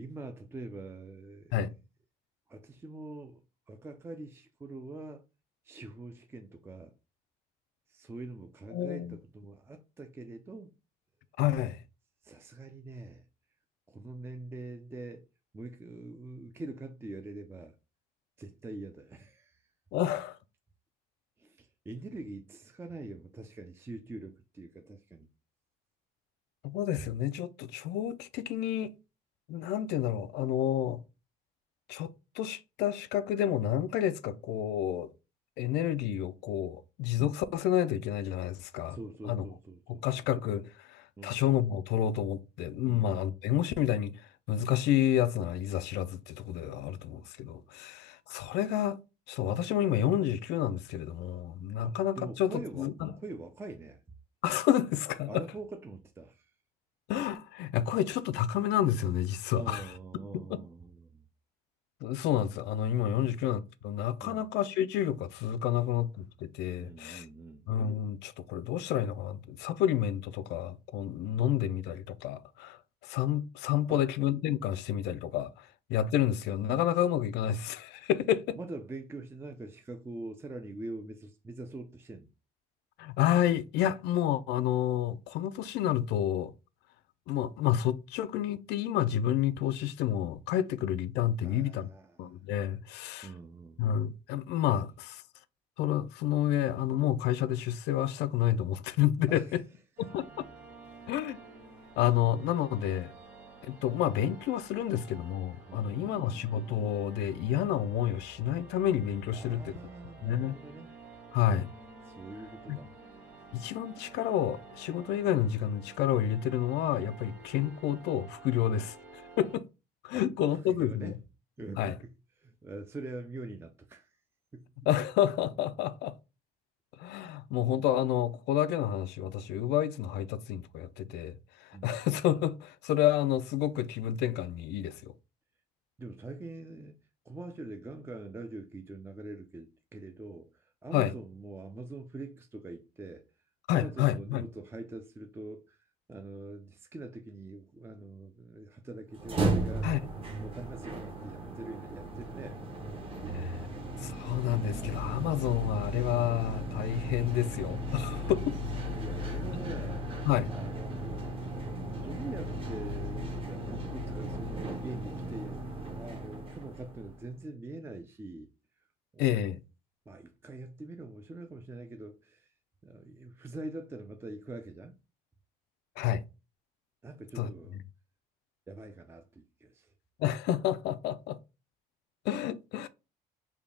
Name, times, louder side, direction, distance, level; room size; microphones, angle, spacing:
voice 1, 0.0-1.6 2.5-3.4 3.7-5.2 5.6-6.9 7.9-10.7 12.2-13.3 13.9-15.3 15.5-17.7 18.4-19.6 21.4-25.3 38.9-40.0 41.2-41.4 42.9-43.3 51.8-52.9 53.2-54.0 55.3-56.5 59.5-61.2 63.1-63.4 64.2-64.5 65.8-65.9 66.8-67.7 73.9-74.0 78.6-82.3 91.4-92.2 93.2-93.8 99.3-99.6 105.7-106.5 109.3-110.9 112.1-112.9 118.8-118.9 120.1-120.2 120.7-121.2 121.6-122.1 122.4-124.1 124.5-124.7 131.7-131.9 136.0-137.0 137.3-143.3 143.7-150.0 150.4-152.6 159.0-161.7 162.0-165.6 166.0-168.5 169.1-169.3 170.1-172.5 172.8-175.0 177.0-177.8 178.7-179.9, right 2 dB, 15° right, 0.4 m, -44 dB
voice 2, 8.7-9.2 11.4-11.8 19.9-20.4 26.6-29.0 29.5-31.0 31.9-32.1 32.4-35.1 35.6-39.0 39.2-39.5 39.9-44.2 44.5-49.0 49.3-53.1 54.4-55.4 57.1-59.9 60.5-60.6 62.0-67.3 67.7-78.6 83.0-86.5 87.3-91.9 92.2-93.3 93.8-95.2 95.8-99.6 100.0-100.5 101.1-101.4 102.0-103.1 103.6-109.7 110.2-110.5 111.3-111.7 112.7-112.8 113.5-119.7 120.0-121.2 121.8-121.9 124.9-126.1 127.0-135.1 140.9-141.1 143.7-144.4 149.8-150.0 153.3-153.6 154.0-158.6 160.2-160.5 169.2-169.6 176.0-176.2 177.4-177.5 180.2-181.4 182.3-182.9, left 11 dB, 80° left, 0.4 m, -30 dB
sound 1, 100.0-119.6, right 3 dB, 90° right, 1.4 m, -51 dB
sound 2, 149.1-167.3, right 1 dB, 35° right, 0.9 m, -36 dB
3.5 x 2.3 x 3.6 m
cardioid pair, 110°, 17 cm